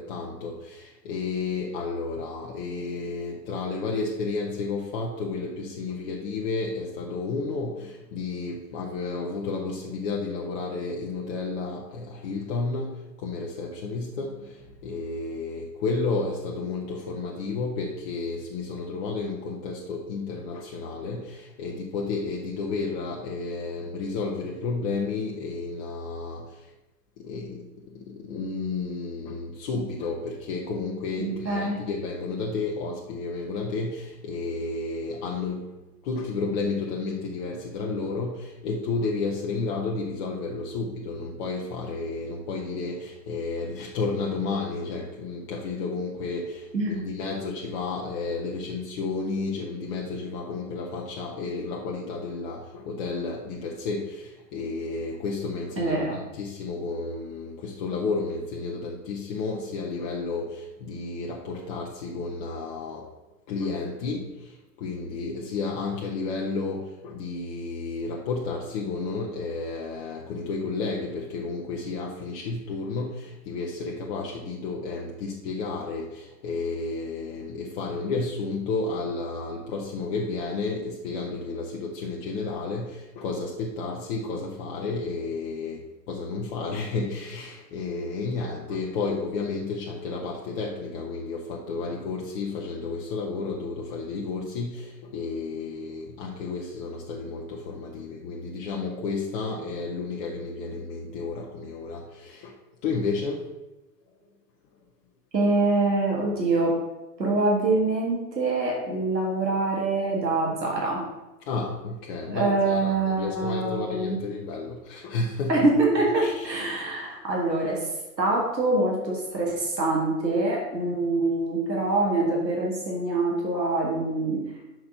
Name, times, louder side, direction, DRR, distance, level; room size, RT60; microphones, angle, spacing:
voice 1, 0.0-26.7 27.2-35.7 36.0-63.1 63.5-103.5 111.4-115.6 116.2-116.6, left 4 dB, 35° left, -1 dB, 1.0 m, -32 dB
voice 2, 31.2-31.8 46.7-47.0 55.8-56.2 105.3-106.8 107.2-111.0 112.3-114.2 115.5-117.9 118.2-124.4, right 2 dB, 85° right, -3 dB, 2.0 m, -25 dB
6.3 x 4.5 x 5.7 m, 1.0 s
figure-of-eight pair, 105°, 49 cm